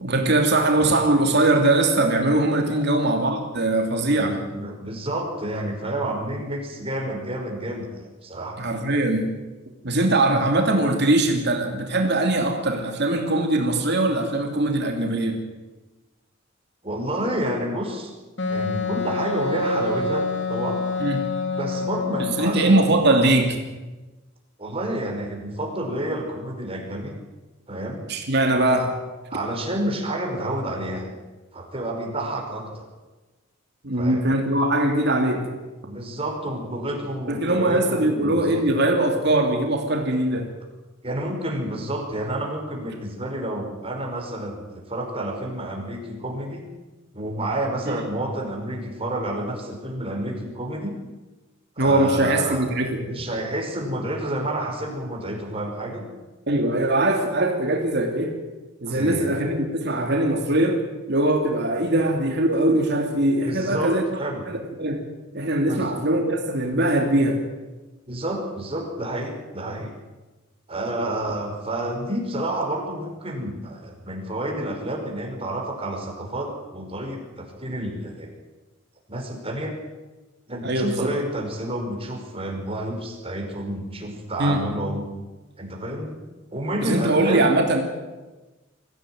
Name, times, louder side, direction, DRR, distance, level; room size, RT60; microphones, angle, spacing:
voice 1, 0.0-4.4 8.6-9.3 9.8-15.4 21.0-21.2 22.4-23.6 28.1-28.9 33.8-35.5 37.3-40.5 47.9-48.0 51.8-53.1 56.5-58.4 58.8-64.0 64.5-65.0 65.3-67.4 80.6-81.1 84.4-84.6 86.8-87.9, right 1 dB, 55° right, 3 dB, 2.8 m, -21 dB
voice 2, 4.2-8.6 16.8-18.1 18.5-20.8 21.5-22.8 24.6-27.2 27.7-28.0 28.7-28.9 29.3-31.1 31.5-32.9 33.9-34.2 35.8-38.6 41.0-46.6 47.1-50.9 51.8-52.6 53.0-56.1 58.9-59.3 63.4-64.4 65.6-65.9 68.1-69.9 70.7-78.3 79.1-79.8 80.5-85.1 85.6-86.2 86.5-87.5, right 1 dB, 30° right, 1 dB, 5.3 m, -29 dB
Wind instrument woodwind instrument, 18.4-23.0, left 3 dB, 60° left, 2.7 m, -27 dB
23.5 x 16.0 x 9.3 m, 1.2 s
head